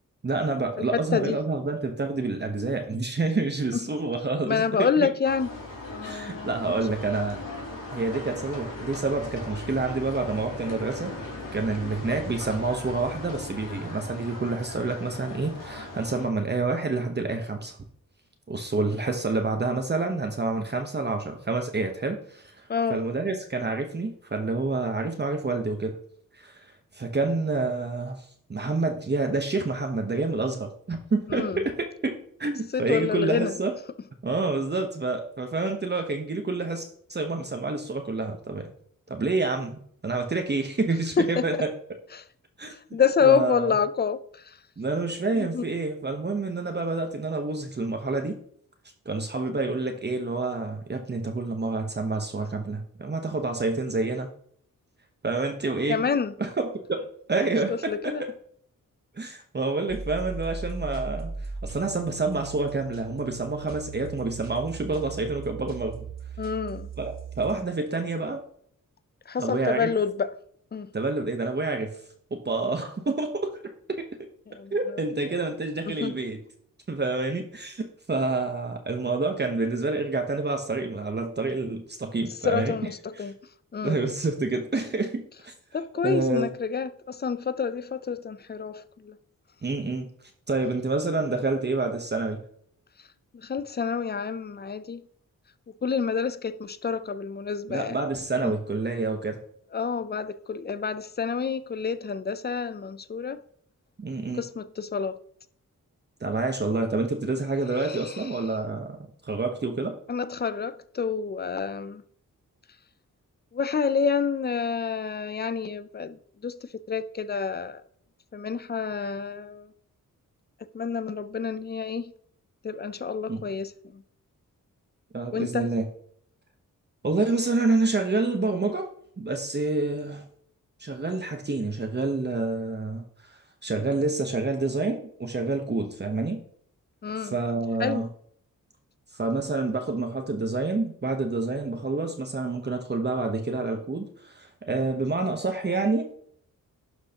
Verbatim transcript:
لا انا بقى الحته الازهر، ايه دي. الازهر ده انت بتاخدي بالاجزاء مش مش بالصوره ما خالص. انا بقول لك يعني. لا هقول لك انا، هي دي كانت سبب، دي سبب كانت مشكله عندي بقى بعد ما رحت المدرسه. كان اللي هناك بيسمعوا صوره واحده بس، بيجي مثلا يجي كل حصه يقول لك مثلا ايه، هنسمع من الايه واحد لحد الايه خمسه، والص- والحصه اللي بعدها مثلا هنسمع من خمسه لعشره، خمس ايات حلو. اه. فالمدرس كان عارفني، فاللي هو عارفني وعارف والدي وكده. فكان آه، محمد، يا ده الشيخ محمد ده جاي من الازهر. امم. الصيت فيجي ولا كل الغنى. حصه، اه بالظبط، ف- ففاهم انت اللي هو كان يجي لي كل حصه يروح مسمع لي الصوره كلها. طب طب ليه يا عم انا عملت لك ايه؟ مش فاهم انا. ده ثواب ولا ف عقاب؟ ده انا مش فاهم في ايه. فالمهم ان انا بقى بدات ان انا ابوظ في المرحله دي. كان اصحابي بقى يقول لك ايه اللي هو، يا ابني انت كل مره هتسمع الصوره كامله ما تاخد عصايتين زينا، فاهم انت وايه. كمان. مش ايوه. اصل كده. ما بقول لك فاهم اللي هو عشان ما، اصل انا سام بسمع صوره كامله، هم بيسمعوا خمس ايات وما بيسمعوهمش برضه عصايتين وكبروا دماغهم. امم. ف... فواحده في التانيه بقى، حصل ابويا تبلد عرف. بقى. امم. تبلد ايه ده، انا ابويا عرف اوبا. يا نهار انت كده ما انتش داخل ابيض. البيت، فاهماني. فالموضوع كان بالنسبه لي ارجع تاني بقى على الطريق، على الطريق المستقيم، الصراط فاهماني. المستقيم. امم. بالظبط كده. طب كويس انك آه، رجعت، اصلا الفترة دي فترة انحراف كلها. م- م. طيب انت مثلا دخلت ايه بعد الثانوي؟ دخلت ثانوي عام عادي، وكل المدارس كانت مشتركة بالمناسبة لا بعد يعني. الثانوي الكليه وكده. اه، بعد الكل بعد الثانوي كلية هندسة المنصورة، م- م. قسم اتصالات. طب عايش والله. طب انت بتدرسي حاجه دلوقتي اصلا ولا اتخرجتي وكده؟ انا اتخرجت و... وحاليا آه، يعني دوست في تراك كده، في منحة. اتمنى من ربنا ان هي ايه، تبقى ان شاء الله م. كويسة يعني. آه وانت؟ باذن الله. والله مثلا انا شغال برمجه بس، آه، شغال حاجتين، شغال آه، شغال لسه شغال ديزاين وشغال كود، فاهماني. ف امم. حلو. فمثلا باخد مرحلة الديزاين، بعد الديزاين بخلص مثلا ممكن ادخل بقى بعد كده على الكود. آه، بمعنى اصح يعني،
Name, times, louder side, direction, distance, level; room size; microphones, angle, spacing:
voice 1, 0.2-5.1 6.0-7.4 7.9-11.2 11.5-17.8 18.5-26.0 26.3-33.7 34.2-38.7 39.1-41.7 42.6-42.7 43.2-43.7 44.8-48.4 49.1-54.3 55.2-56.0 56.4-58.3 59.1-61.3 61.6-66.0 67.0-68.4 69.4-69.9 70.9-72.0 72.3-74.0 74.7-76.4 76.9-82.8 83.2-83.3 83.8-85.5 86.0-86.5 89.6-90.1 90.5-92.4 97.7-99.4 104.0-104.4 106.2-109.0 109.2-110.0 123.3-123.4 125.1-125.9 127.0-128.9 129.2-130.2 130.8-136.4 137.2-138.1 139.1-146.1, right 3 dB, 30° right, 0.9 m, -28 dB
voice 2, 0.8-1.4 3.7-3.9 4.4-5.5 5.9-6.6 7.1-7.2 22.7-23.1 31.3-31.6 32.7-33.5 34.0-34.1 40.9-41.7 42.1-42.2 42.7-44.5 45.3-45.7 55.9-56.4 57.4-58.3 66.4-66.9 69.3-70.4 70.7-70.9 74.5-75.4 75.9-76.2 82.3-83.4 83.7-84.1 85.7-89.2 93.4-95.0 95.8-98.0 98.4-98.6 99.7-103.4 104.3-105.2 107.7-108.5 110.1-112.0 113.5-116.2 116.4-116.6 116.9-117.8 118.3-119.7 120.7-122.1 122.6-124.0 125.3-125.7 137.0-137.4 137.8-138.0, left 6 dB, 30° left, 0.4 m, -28 dB
sound 1, 5.2-16.3, left 2 dB, 70° left, 2.8 m, -38 dB
sound 2, 59.9-67.6, right 4 dB, 55° right, 2.2 m, -38 dB
11.5 x 6.2 x 2.9 m
wide cardioid pair, 125°, 33 cm